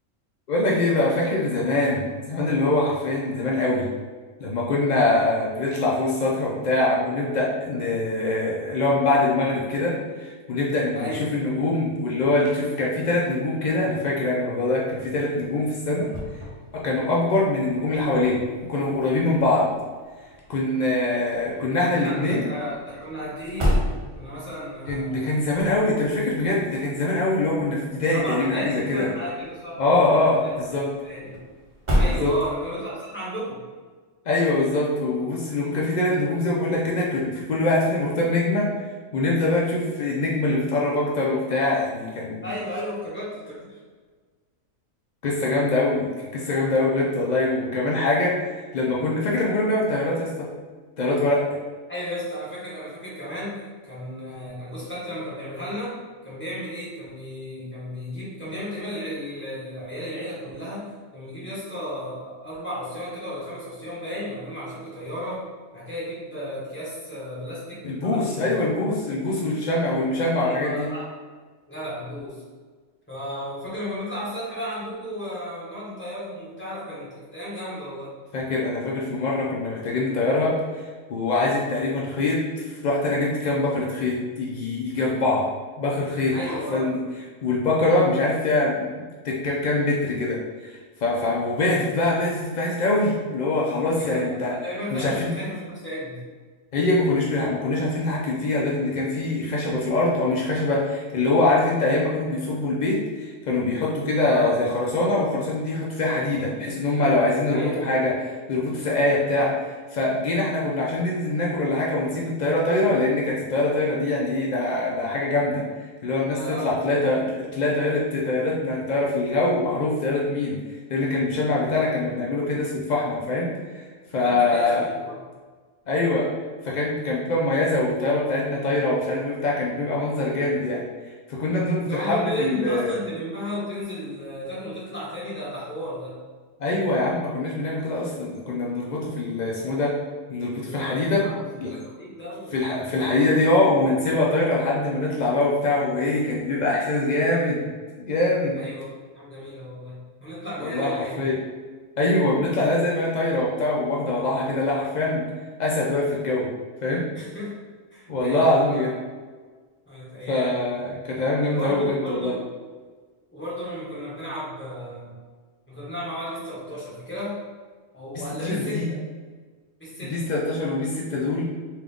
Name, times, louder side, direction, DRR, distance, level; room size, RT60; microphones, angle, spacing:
voice 1, 0.5-3.9 4.4-16.4 16.7-19.7 20.5-22.5 24.9-29.1 29.8-30.4 30.7-30.9 32.2-32.3 34.3-38.7 39.1-42.4 45.2-50.5 51.0-51.5 67.8-70.9 78.3-85.4 85.8-86.3 86.7-87.0 87.4-94.5 94.9-95.3 96.7-109.5 109.9-115.6 116.0-120.6 120.9-123.8 124.1-124.8 125.9-126.3 126.6-130.8 131.3-133.0 136.6-140.0 140.3-141.3 141.6-141.8 142.5-147.6 148.0-148.6 150.6-151.4 152.0-155.3 155.6-156.5 156.8-157.0 158.1-158.9 160.3-162.3 168.4-168.9 170.0-171.4, left 2 dB, 80° left, -3 dB, 0.4 m, -23 dB
voice 2, 10.9-11.3 22.0-23.9 24.2-25.3 28.1-30.5 31.0-31.3 31.9-33.6 42.4-43.8 51.9-55.9 56.2-68.7 69.4-69.5 70.1-71.1 71.7-72.4 73.1-78.1 86.3-86.9 94.0-96.2 104.3-104.6 107.5-107.8 109.4-109.5 116.3-117.0 124.2-125.2 131.8-136.2 140.6-141.4 141.7-143.2 148.5-151.2 157.1-157.5 157.9-158.8 159.9-160.6 161.5-162.4 163.3-165.2 165.7-167.4 167.9-169.0 169.8-170.3, equal, 10° left, -9 dB, 1.4 m, -34 dB
sound 1, 14.8-32.9, equal, 35° right, 0.5 m, -33 dB
3.7 x 2.6 x 3.5 m, 1.4 s
omnidirectional pair, 1.4 m